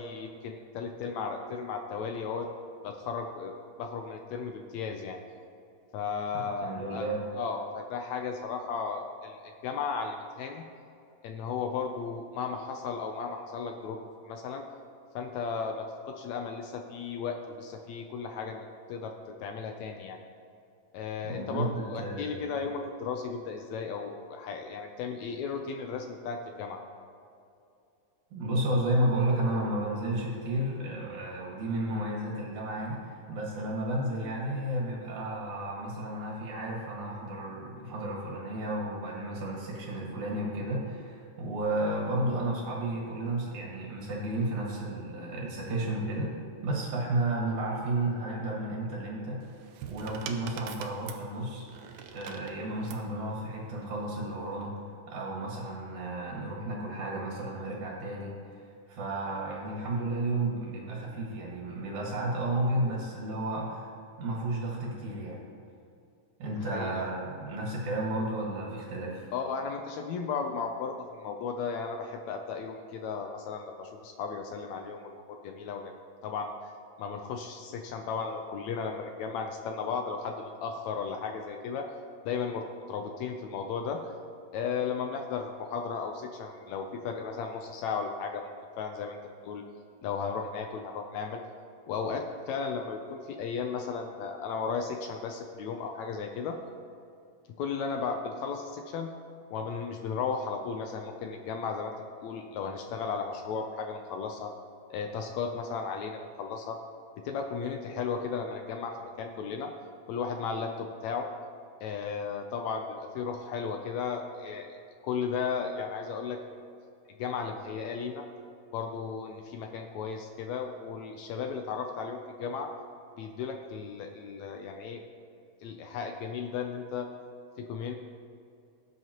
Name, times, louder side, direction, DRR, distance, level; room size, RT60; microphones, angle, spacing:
voice 1, 0.0-2.5 2.8-5.2 5.9-7.1 7.3-10.6 11.2-14.0 14.3-14.6 15.2-19.1 19.4-20.2 20.9-26.8 66.7-67.0 69.3-75.9 76.2-76.7 77.0-81.9 82.3-84.1 84.5-89.2 89.4-89.6 90.0-91.4 91.9-96.6 97.6-99.1 99.5-101.9 102.2-104.5 104.9-106.8 107.3-109.7 110.1-111.3 111.8-114.7 115.0-116.4 117.2-118.2 118.7-122.7 123.2-125.0 125.6-127.1 127.6-128.0, left 5 dB, 80° left, 4 dB, 1.6 m, -35 dB
voice 2, 6.3-7.2 21.2-22.5 28.3-46.3 46.6-49.4 49.9-51.6 52.1-54.7 55.1-58.4 58.9-63.9 64.2-65.4 66.4-69.3, right 1 dB, 65° right, -3 dB, 2.8 m, -32 dB
sound 1, 49.4-53.1 54.1-54.5, right 7 dB, 80° right, 2.2 m, -43 dB
17.5 x 7.8 x 2.9 m, 2.5 s
omnidirectional pair, 3.8 m